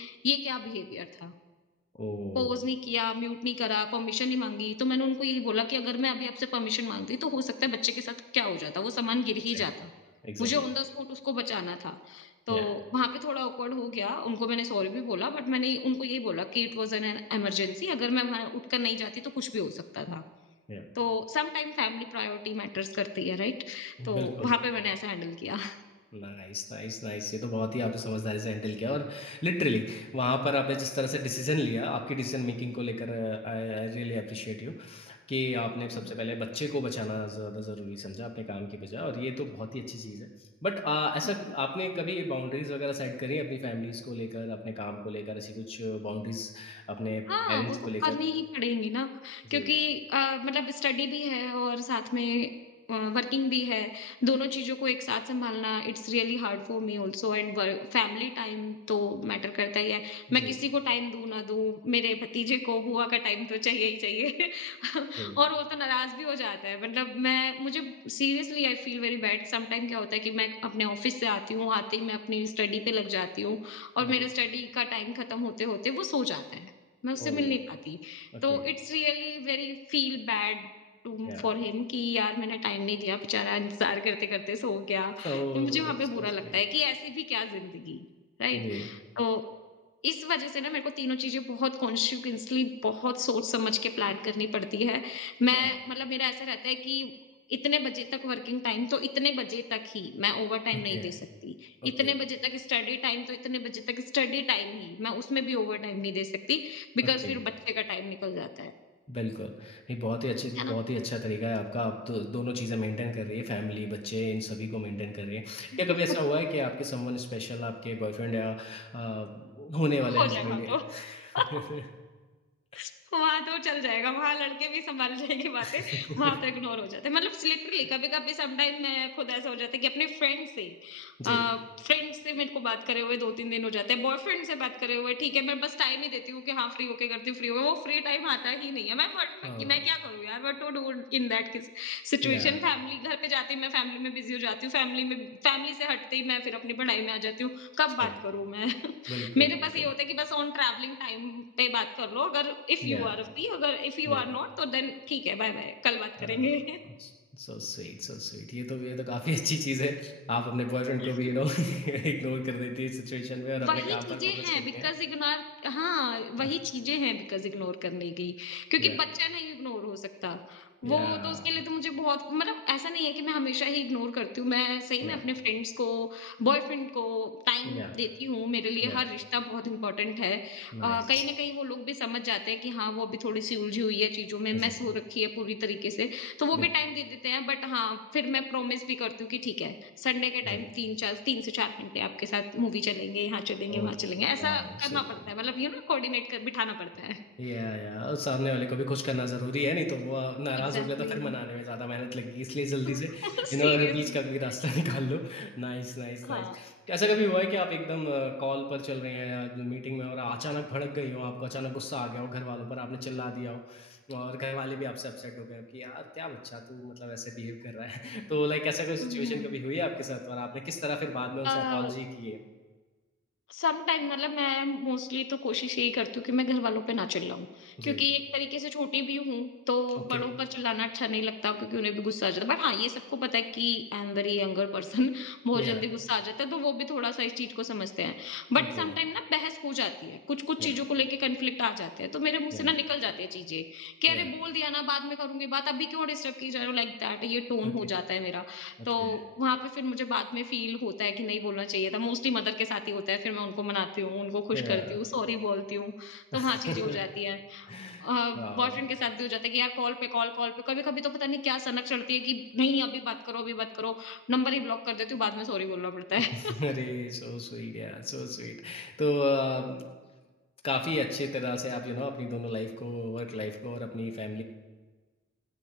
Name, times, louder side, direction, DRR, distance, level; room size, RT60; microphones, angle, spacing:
voice 1, 0.0-1.3 2.3-9.9 10.4-20.2 20.9-25.8 35.9-36.1 47.3-52.5 52.9-76.7 77.0-80.7 81.0-88.1 88.4-89.5 90.0-97.1 97.5-108.7 110.6-110.8 120.1-120.8 121.3-121.5 122.7-156.8 161.0-161.1 163.6-197.2 200.6-201.3 202.9-203.9 206.2-206.6 219.0-219.5 221.4-221.9 223.5-257.7 258.0-266.6, left 6 dB, 75° left, 10 dB, 0.5 m, -30 dB
voice 2, 2.0-2.5 9.5-9.6 10.2-10.6 12.5-12.6 20.7-20.9 24.0-24.5 26.1-40.3 40.6-47.2 47.5-48.1 49.5-49.7 60.4-60.5 65.1-65.3 74.0-74.1 77.2-77.5 78.3-78.6 81.2-81.4 85.2-86.6 88.5-88.9 95.5-95.7 100.9-101.1 101.8-102.1 107.2-107.4 109.1-121.8 125.6-126.3 131.2-131.4 139.4-139.7 142.2-142.5 148.0-148.1 149.1-149.5 152.8-153.1 154.1-154.2 156.2-156.5 157.0-164.9 166.4-166.5 168.8-169.0 170.8-171.4 175.0-175.2 177.6-177.9 178.8-179.0 180.7-181.2 184.5-184.7 186.5-186.7 190.4-190.6 193.7-193.9 194.4-195.0 197.4-222.4 227.8-228.0 230.1-230.2 235.5-235.8 238.6-238.9 240.6-240.7 242.5-242.7 244.1-244.2 247.6-247.7 249.0-249.1 254.5-255.0 256.3-257.0 257.7-258.1 258.3-258.7 266.1-269.9 270.6-274.4, left 2 dB, 30° left, 4 dB, 1.1 m, -33 dB
14.5 x 8.6 x 7.4 m, 1.3 s
head